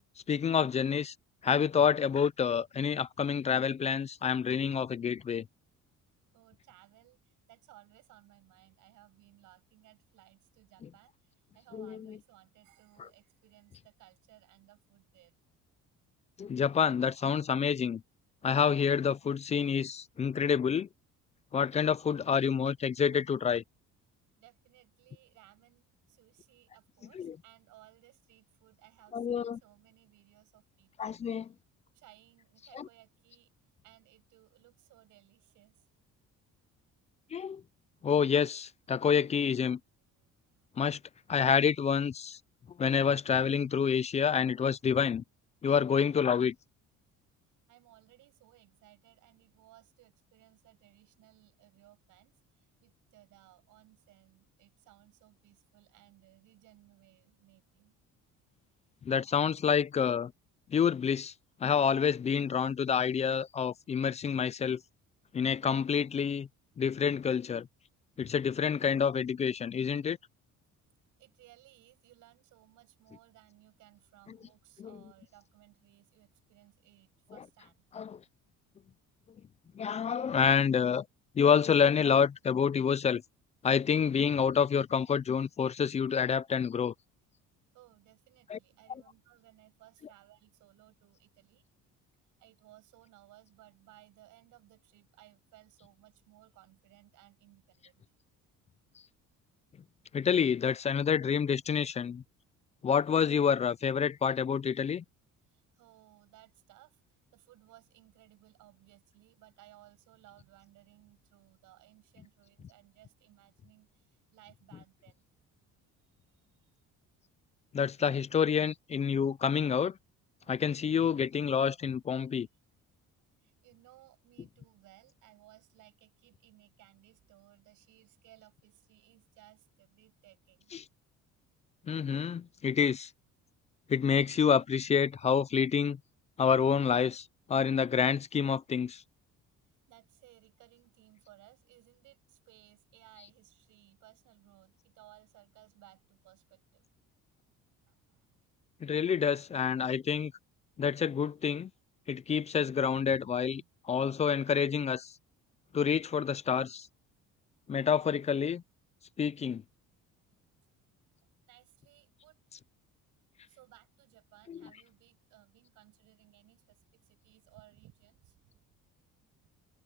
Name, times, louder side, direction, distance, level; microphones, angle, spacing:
voice 1, 0.3-1.1 1.4-5.4 10.8-10.9 11.7-12.2 13.0-13.1 16.4-18.0 18.4-20.9 21.5-23.6 27.1-27.4 29.1-29.6 31.0-31.5 32.7-32.9 37.3-37.6 38.0-39.8 40.8-41.0 41.3-42.4 42.8-45.2 45.6-46.5 59.0-60.3 60.7-61.3 61.6-64.8 65.3-66.5 66.8-67.7 68.2-70.2 74.3-74.4 74.8-75.0 77.3-77.5 78.0-78.2 79.8-81.1 81.4-83.2 83.6-86.9 88.5-88.6 88.9-89.0 100.1-102.2 102.8-105.0 114.7-114.8 117.7-120.0 120.5-122.5 130.7-130.8 131.9-133.1 133.9-136.0 136.4-139.0 148.8-150.3 150.8-151.7 152.1-155.1 155.7-156.9 157.7-158.6 159.2-159.6 164.5-164.7, left 7 dB, 25° left, 0.3 m, -28 dB
voice 2, 6.3-15.4 24.4-31.3 31.9-33.5 33.8-35.9 40.2-40.3 47.7-58.0 71.2-77.9 87.7-91.7 92.4-98.1 98.9-99.0 105.5-107.0 107.3-115.2 116.5-116.7 117.8-118.0 120.4-120.6 123.4-130.7 139.9-146.8 147.8-148.4 152.1-152.3 153.5-153.7 155.2-155.5 157.1-157.7 160.1-160.2 161.5-162.5 163.5-168.6, right 16 dB, 80° right, 7.4 m, -61 dB
cardioid pair, 170°, 30 cm